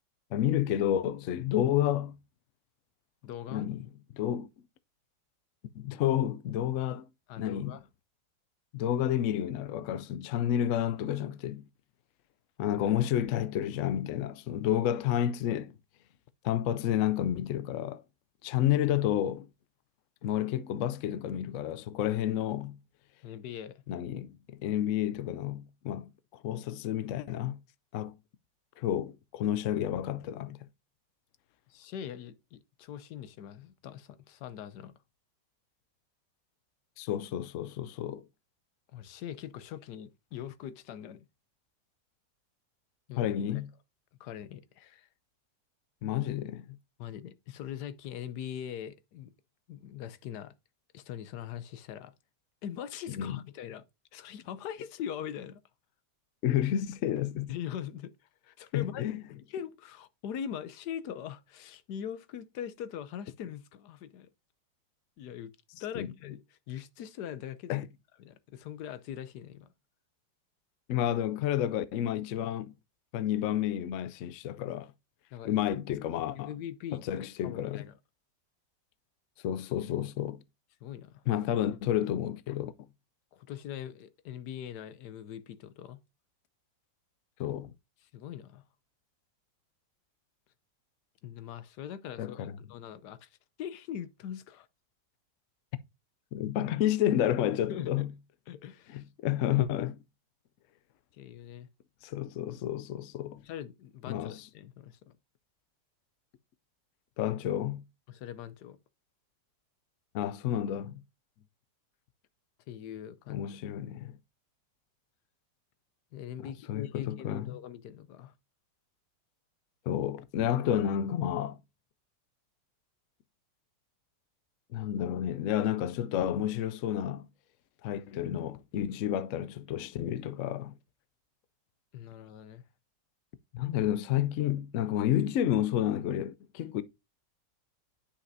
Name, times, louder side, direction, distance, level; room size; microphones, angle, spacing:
voice 1, 0.3-2.2 3.5-3.9 4.1-4.5 5.7-7.0 7.4-7.7 8.7-11.6 12.6-15.7 16.4-18.0 18.4-19.5 20.2-22.8 23.9-26.1 26.4-27.6 27.9-28.1 28.8-30.6 37.0-38.2 43.2-43.7 46.0-46.8 53.1-53.4 56.4-57.5 58.7-59.2 65.9-66.1 67.7-67.9 70.9-72.7 73.1-74.9 75.4-76.5 76.9-77.8 79.4-80.4 81.3-82.7 87.4-87.7 92.2-92.5 96.3-98.1 98.9-100.0 102.0-103.4 104.1-104.4 107.2-107.8 110.1-111.0 113.3-114.1 116.4-117.5 119.9-121.6 124.7-127.3 127.8-130.7 133.5-136.8, left 11 dB, 90° left, 0.6 m, -30 dB
voice 2, 3.2-3.7 7.3-7.8 12.8-12.9 23.2-23.8 31.7-34.9 38.9-41.3 43.1-43.3 44.2-45.1 47.0-49.3 49.7-50.5 50.9-52.1 52.6-53.8 54.1-55.6 57.5-58.1 58.4-64.3 65.2-67.8 68.2-69.7 75.3-75.6 76.3-77.9 80.8-81.2 83.3-86.0 88.0-88.6 91.2-93.3 93.6-94.7 97.7-98.1 98.5-99.1 101.1-101.7 103.4-105.1 108.1-108.8 111.4-111.5 112.7-113.5 116.1-118.3 131.9-132.6, left 9 dB, 70° left, 1.2 m, -42 dB
10.0 x 5.6 x 2.7 m
omnidirectional pair, 1.9 m